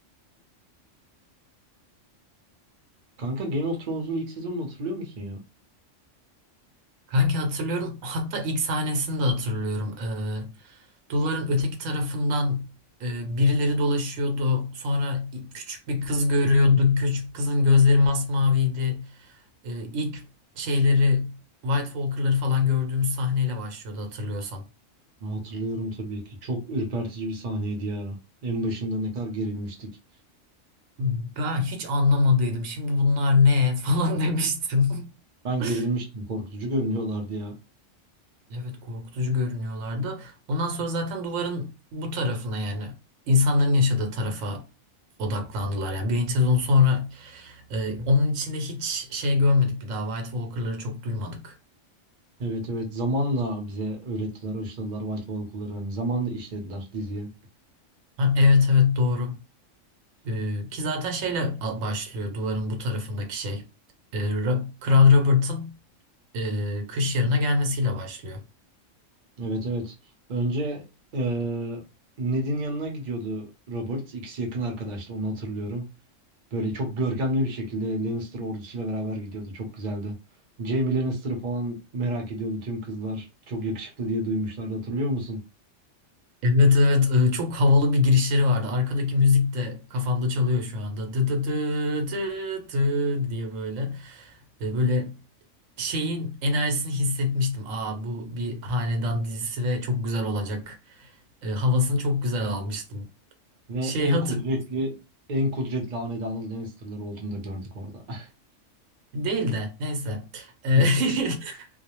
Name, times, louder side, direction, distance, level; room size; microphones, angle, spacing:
voice 1, 3.2-5.4 25.2-28.1 28.4-29.9 35.4-37.6 52.4-57.3 69.4-69.9 70.3-70.8 71.1-71.8 72.2-75.8 76.5-80.1 80.6-85.4 103.7-105.0 105.3-108.3 110.7-110.8, right 1 dB, 45° right, 0.7 m, -29 dB
voice 2, 7.1-12.7 13.0-20.3 20.6-21.4 21.6-24.7 31.0-35.1 35.6-35.8 38.5-43.0 43.3-44.7 45.2-51.6 58.2-59.4 60.2-63.6 64.1-65.7 66.3-68.4 86.4-95.2 95.8-103.1 103.8-104.4 109.1-111.7, left 3 dB, 85° right, 1.0 m, -24 dB
2.3 x 2.0 x 2.9 m
omnidirectional pair, 1.3 m